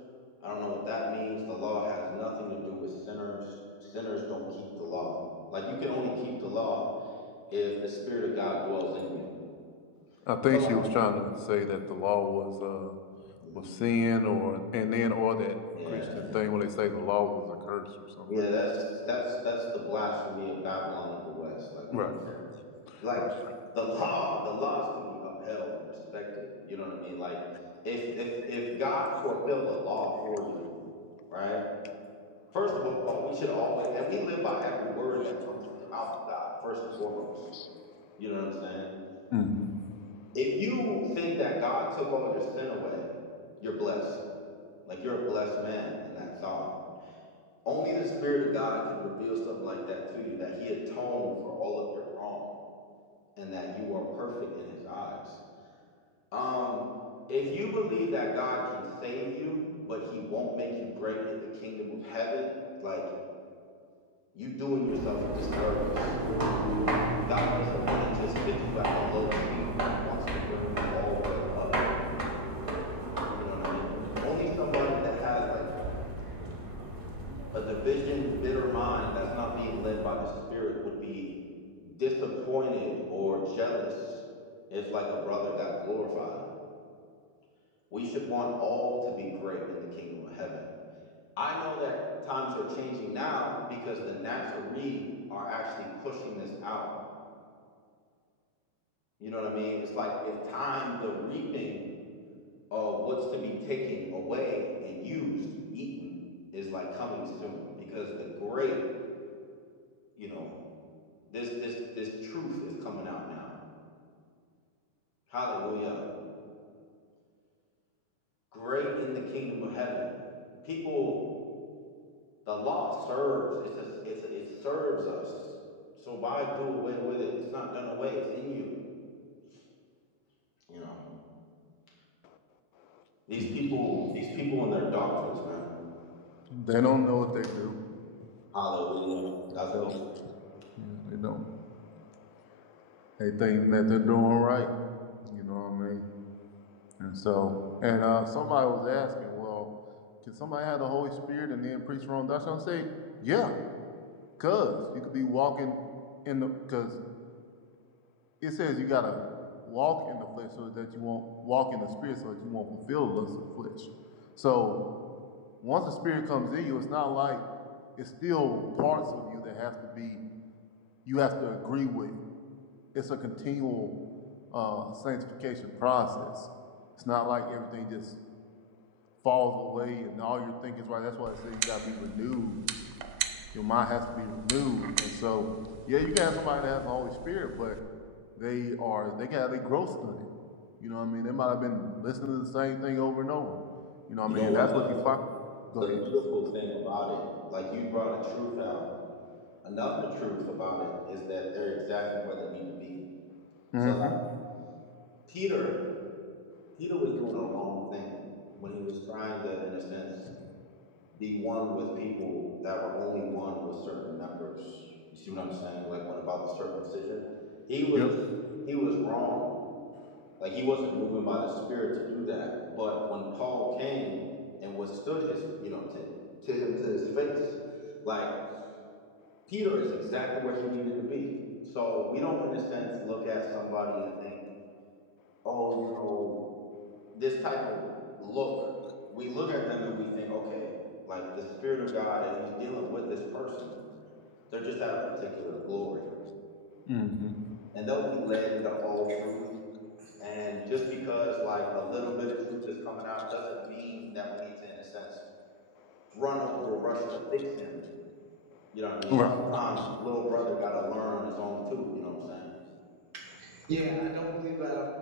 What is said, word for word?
I don't know what that means. The law has nothing to do with sinners. Sinners don't keep the law. Like, you can only keep the law if the Spirit of God dwells in you. I think she was trying to say that the law was uh, was sin, or and then or that yeah. Christian thing when they say the law was a curse or something. Yeah, that's that's that's the blasphemy of Babylon of the West. Like, right. Like the law, the law is to be upheld and respected. You know what I mean? Like, if if if God fulfilled the law for you, right? First of all, we should always, and we live by every word that comes from the mouth of God, first and foremost. You know what I'm saying? Mm-hmm. If you think that God took all your sin away, you're blessed. Like, you're a blessed man in that thought. Only the Spirit of God can reveal something like that to you, that he atoned for all of your wrong and that you are perfect in his eyes. Um, if you believe that God can save you, but he won't make you great in the kingdom of heaven, like, you doing yourself a disservice. God doesn't want to just get you at a low key. He wants to bring you all the way up. You know what I mean? Only somebody that has, like, a division, bitter mind that's not being led by the Spirit would be disappointed or jealous if, like, a brother got glorified. We should want all to be great in the kingdom of heaven. I know that times are changing now because the Nazarene are actually pushing this out. You know what I mean? It's like, it's time the reaping of what's to be taken away and used, eaten, is like coming soon. Because the great, you know, this this this truth is coming out now. Hallelujah. Great in the kingdom of heaven. People, the law serves, it's a, it's a, it serves us. So why do away with it? It's not done away, it's in you. You know. These people, these people and their doctrines, man. They don't know what they do. Hallelujah. That's it. Yeah, they don't. They think that they're doing right. You know what I mean? And so, and uh, somebody was asking, well, can somebody have the Holy Spirit and then preach wrong doctrine? I say, yeah, because you could be walking in the, because it says you got to walk in the flesh so that you won't walk in the Spirit so that you won't fulfill the lust of the flesh. So once the Spirit comes in you, it's not like, it's still parts of you that have to be, you have to agree with. It's a continual uh, sanctification process. It's not like everything just falls away and all you think is right. That's why I say you got to be renewed. Your mind has to be renewed. And so, yeah, you can have somebody that has the Holy Spirit, but they are, they got, they grow study. You know what I mean? They might have been listening to the same thing over and over. You know what I mean? You know, that's what you find. Go ahead. The beautiful thing about it, like you brought the truth out. Another truth about it is that they're exactly where they need to be. Mm-hmm. So, like, Peter, Peter was doing a wrong thing when he was trying to, in a sense, be one with people that were only one with certain members. You see what I'm saying? Like, what about the circumcision? He was yep. he was wrong. Like, he wasn't moving by the Spirit to do that. But when Paul came and withstood his, you know, to, to him to his face, like, Peter is exactly where he needed to be. So we don't, in a sense, look at somebody and think, oh, you know, this type of look, we look at them and we think, okay, like the Spirit of God, and he's dealing with this person, they're just at a particular glory. Mm-hmm. And they'll be led into all truth. And just because like a little bit of truth is coming out doesn't mean that we need to, in a sense, run over, rush to fix him. You know what I mean? Right. Sometimes little brother got to learn on his own too, you know what I'm saying? Yeah, I don't believe that.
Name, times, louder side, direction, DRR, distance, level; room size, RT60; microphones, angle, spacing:
voice 1, 0.4-5.2 5.5-6.9 7.5-9.3 10.5-10.7 13.4-13.7 15.7-16.4 18.3-22.4 23.0-23.3 23.7-27.4 27.8-30.7 31.3-31.7 32.5-37.5 38.2-38.9 40.3-43.1 43.6-44.2 44.9-46.7 47.7-52.4 53.4-55.4 56.3-56.9 57.3-62.5 62.8-63.0 64.3-66.2 67.3-71.7 73.3-75.7 77.5-81.3 81.8-84.2 84.7-86.4 87.9-90.6 91.4-95.0 95.3-96.9 99.2-101.9 102.7-105.5 105.7-106.1 106.5-108.8 110.2-110.5 111.3-113.5 115.3-116.0 118.5-120.1 120.6-121.2 122.5-125.5 126.0-128.7 130.7-131.0 133.3-135.6 138.5-140.1 194.3-194.9 195.8-198.8 199.6-203.0 203.8-204.1 205.3-205.8 206.8-208.2 208.6-210.1 211.1-217.2 217.7-218.1 218.7-219.5 220.4-224.2 224.6-226.1 226.4-227.5 228.0-228.3 229.5-231.3 231.7-234.4 235.4-236.4 237.1-237.9 238.2-238.7 239.1-240.7 241.0-243.7 244.5-246.0 247.7-249.4 250.2-255.2 256.1-257.8 258.7-262.5, left 2 dB, 50° left, -3 dB, 3.0 m, -33 dB
voice 2, 10.3-13.0 13.5-15.6 15.9-17.9 18.2-18.4 21.9-22.1 22.9-23.3 33.4-33.5 35.8-35.9 37.5-37.7 39.3-40.0 133.4-133.5 136.3-137.7 139.7-140.0 140.4-141.7 142.2-144.7 145.2-146.0 147.0-147.5 147.8-149.7 150.3-152.9 153.2-153.5 154.4-155.8 156.3-156.9 158.4-159.2 159.6-163.9 164.4-164.8 165.6-167.4 168.0-170.2 171.1-172.1 172.9-173.9 174.5-176.5 177.1-178.1 179.2-182.6 183.5-185.5 185.9-187.8 188.4-190.2 190.8-193.5 194.1-195.2 195.7-196.0 203.7-204.1 218.0-218.1 246.9-247.6 259.1-259.3 259.8-259.9, left 7 dB, 80° left, 10 dB, 1.5 m, -30 dB
sound 1, 64.9-80.2, right 1 dB, 20° right, 1.5 m, -33 dB
sound 2, 181.3-187.8, right 10 dB, 85° right, 2.1 m, -38 dB
voice 3, 263.1-264.9, right 1 dB, 55° right, 0 dB, 1.2 m, -33 dB
10.0 x 5.5 x 8.2 m, 2.2 s
omnidirectional pair, 3.5 m